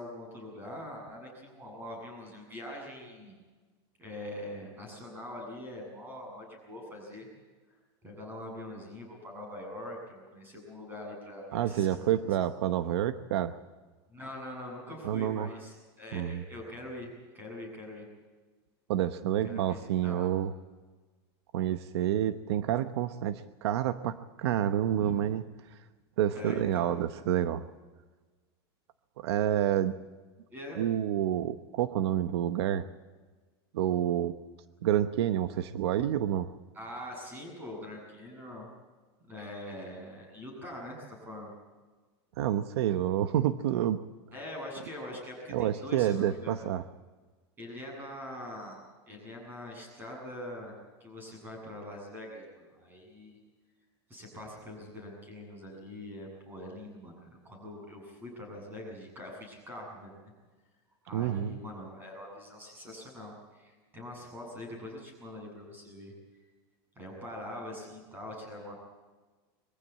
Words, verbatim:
em outro lugar, nada que um, um aviãozinho, viagem é, nacional ali é mó, mó de boa fazer. Pegar lá um aviãozinho, vou pra Nova York, conhecer algum lugar ali pra Ah, você já foi pra, pra Nova York, cara? Não, não, não, nunca Não, fui, não, não. mas Hum. é, eu quero ir, quero ir, quero ir, Pô, deve ser quero legal, assim, visitar lá. eu conhecer. Tem cara que é uma cidade cara pra caramba, mas deve ser É, legal, deve então. ser legal. É, É, o... Qual que é o nome do lugar? O Grand Canyon, você chegou aí ou não? ah, sim, pô, Grand Canyon. É, Utah, né? Você tá falando? Ah, não sei, eu, É, eu acho que é, eu acho que é porque eu tem acho que dois, é, se eu não me deve engano. passar. Ele é na, ele é na estrada que você vai para Las Vegas, mano. Aí você passa pelos Grand Canyons ali, é, pô, é lindo, mano. Quando eu fui para Las Vegas de carro, eu fui de carro, né? Aí, Uhum. mano, era uma visão sensacional. Tem umas fotos aí, depois eu te mando ali pra você ver. Aí eu parava assim e tal, tirava uma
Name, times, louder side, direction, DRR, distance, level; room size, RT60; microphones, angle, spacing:
voice 1, 0.0-3.4 4.0-7.3 8.0-12.3 14.1-18.1 19.4-20.3 24.9-25.2 26.3-26.9 30.5-30.8 36.7-38.7 39.3-41.5 44.3-46.6 47.6-48.8 49.1-53.4 54.1-60.1 61.0-66.1 66.9-68.7, left 1 dB, 15° right, 0 dB, 8.0 m, -43 dB
voice 2, 11.5-13.5 15.0-15.5 16.1-16.4 18.9-20.5 21.5-25.4 26.2-27.6 29.2-30.0 30.8-32.9 33.7-34.3 34.8-36.5 42.4-44.0 45.5-46.8 61.1-61.6, right 11 dB, 75° right, 11 dB, 0.9 m, -28 dB
23.0 x 15.0 x 8.7 m, 1.3 s
supercardioid pair, 160°, 14 cm